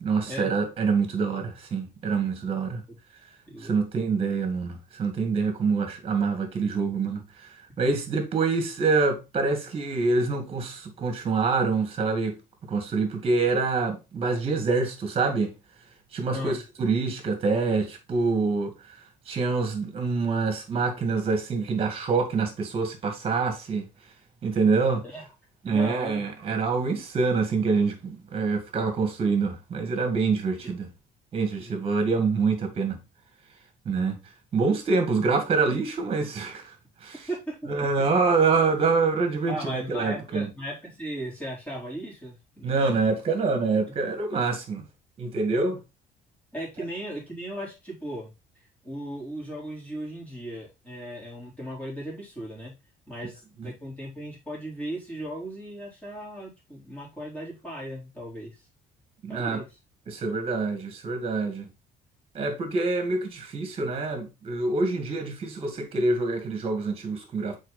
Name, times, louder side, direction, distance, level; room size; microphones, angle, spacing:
voice 1, 0.0-2.8 3.6-7.2 7.8-12.4 12.7-15.6 16.1-18.7 19.3-23.9 24.4-25.0 25.7-30.9 31.3-33.0 33.9-34.2 34.5-36.7 37.0-37.3 37.7-40.5 42.6-44.8 45.2-45.8 53.6-53.7 59.2-59.6 60.1-61.6 62.3-67.6, right 4 dB, 35° right, 2.1 m, -26 dB
voice 2, 16.3-16.6 25.0-25.2 25.6-26.5 31.6-31.8 37.3-37.9 39.5-43.2 43.7-44.2 46.5-48.3 48.8-52.7 53.1-58.6 59.3-59.7, equal, 10° left, 4.2 m, -37 dB
6.5 x 4.7 x 4.1 m
cardioid pair, 135°, 17 cm